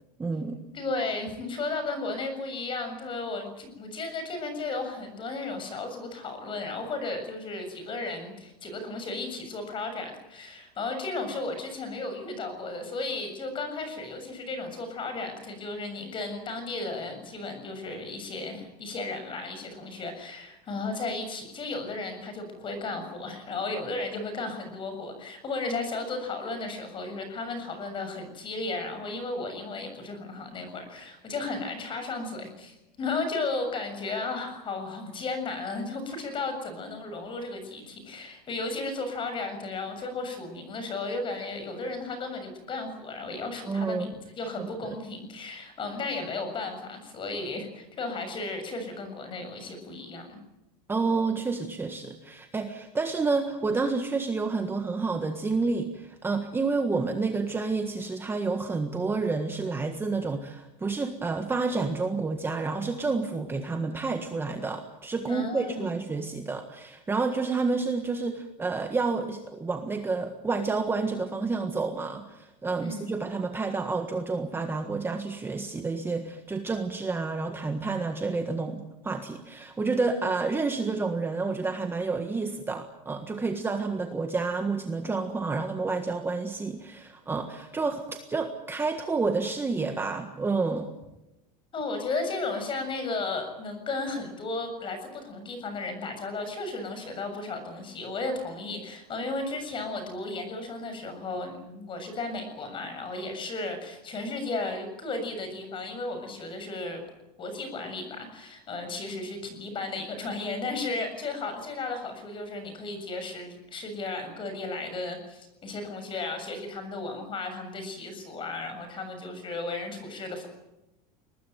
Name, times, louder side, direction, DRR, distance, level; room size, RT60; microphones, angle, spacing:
voice 1, 0.2-0.6 43.7-44.1 44.6-44.9 50.9-90.9, right 4 dB, 10° right, 6 dB, 1.6 m, -29 dB
voice 2, 0.7-50.4 65.3-66.0 72.8-73.1 91.7-107.0 107.4-120.5, left 3 dB, 25° left, 8 dB, 7.1 m, -34 dB
23.0 x 20.0 x 9.4 m, 0.95 s
supercardioid pair, 155°, 20 cm